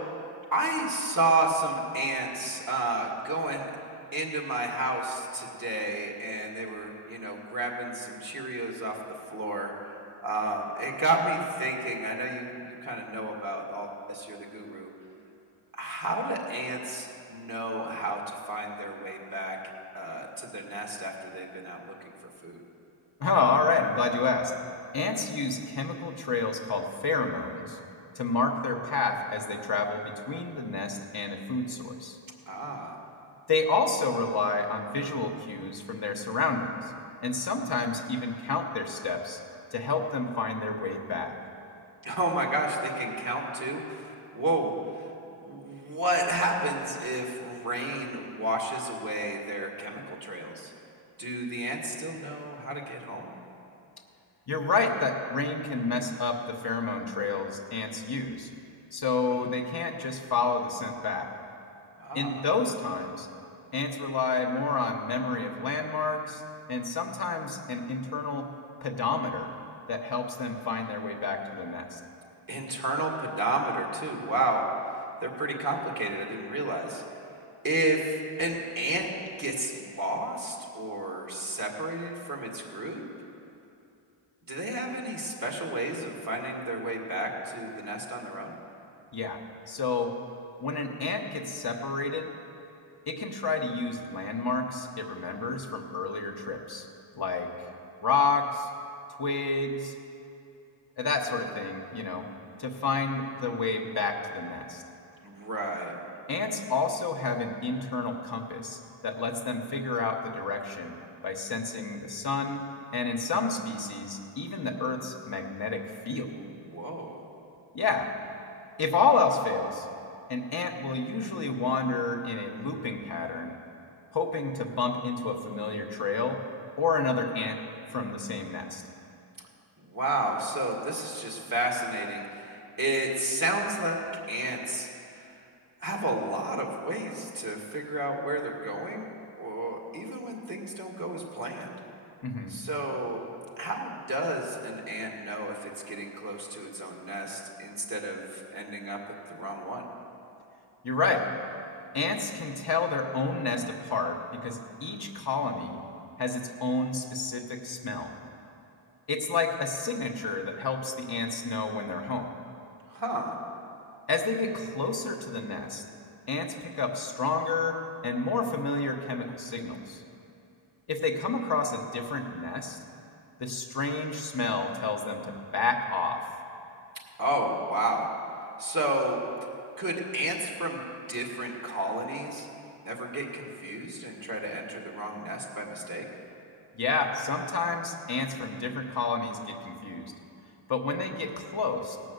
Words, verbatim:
I saw some ants uh, going into my house today, and they were, you know, grabbing some Cheerios off the floor. Um, it got me thinking. I know you, you kind of know about all this. You're the guru. How do ants know how to find their way back uh, to their nest after they've been out looking for food? Oh, all right. I'm glad you asked. Ants use chemical trails called pheromones to mark their path as they travel between the nest and a food source. Ah. They also rely on visual cues from their surroundings, and sometimes even count their steps to help them find their way back. Oh my gosh, they can count too? Whoa. What happens if rain washes away their chemical trails? Do the ants still know how to get home? You're right that rain can mess up the pheromone trails ants use, so they can't just follow the scent back. Oh. In those times, ants rely more on memory of landmarks and sometimes an internal pedometer that helps them find their way back to the nest. Internal pedometer too, wow. They're pretty complicated, I didn't realize. If an ant gets lost or separated from its group, do they have any special ways of finding their way back to the nest on their own? Yeah, so when an ant gets separated, it can try to use landmarks it remembers from earlier trips, like rocks, twigs, and that sort of thing, you know, to find the way back to the nest. Right. Ants also have an internal compass that lets them figure out the direction by sensing the sun, and in some species, even the Earth's magnetic field. Whoa. Yeah. If all else fails, an ant will usually wander in a looping pattern, hoping to bump into a familiar trail or another ant from the same nest. Wow, so this is just fascinating. It sounds like ants have a lot of ways to figure out where they're going, or even when things don't go as planned. Mm-hmm. So how does an ant know if it's getting close to its own nest instead of ending up at the wrong one? You're right. Ants can tell their own nest apart because each colony has its own specific smell. It's like a signature that helps the ants know when they're home. Huh. As they get closer to the nest, ants pick up stronger and more familiar chemical signals. If they come across a different nest, the strange smell tells them to back off. Oh, wow. So, could ants from different colonies ever get confused and try to enter the wrong nest by mistake? Yeah, sometimes ants from different colonies get confused. But when they get close,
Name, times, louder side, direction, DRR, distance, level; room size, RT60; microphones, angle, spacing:
voice 1, 0.5-3.7 4.1-9.0 9.3-9.7 10.2-14.9 15.8-19.6 19.9-22.1 22.4-22.6 32.5-33.0 42.0-45.1 45.4-50.7 51.2-53.3 59.3-59.5 62.0-62.4 72.5-77.0 77.6-79.1 79.4-83.0 84.5-88.5 105.2-105.9 116.4-117.2 129.8-135.3 135.8-139.1 139.4-141.7 142.5-143.2 143.6-149.0 149.3-149.8 162.9-163.4 177.2-178.1 178.6-179.5 179.8-182.5 182.8-186.1, right 1 dB, 40° right, -1 dB, 2.2 m, -31 dB
voice 2, 23.2-24.5 24.9-27.8 28.1-32.2 33.5-36.9 37.2-39.4 39.7-41.3 54.5-58.5 58.9-61.3 62.1-63.3 63.7-66.4 66.7-68.5 68.8-69.5 69.9-72.0 89.1-89.4 89.7-90.1 90.6-92.3 93.1-96.9 97.1-97.7 98.0-98.7 99.2-99.9 101.0-102.3 102.6-104.8 106.3-111.0 111.2-112.6 112.9-116.3 117.7-118.1 118.8-119.9 120.3-123.6 124.1-126.4 126.8-127.6 127.9-128.8 142.2-142.5 150.8-151.3 151.9-155.8 156.2-158.1 159.1-162.3 164.1-165.8 166.3-170.0 170.9-172.8 173.4-176.2 186.7-190.1 190.7-192.0, left 4 dB, 50° left, 3 dB, 1.2 m, -30 dB
17.5 x 6.2 x 8.0 m, 2.7 s
cardioid pair, 80°, 50 cm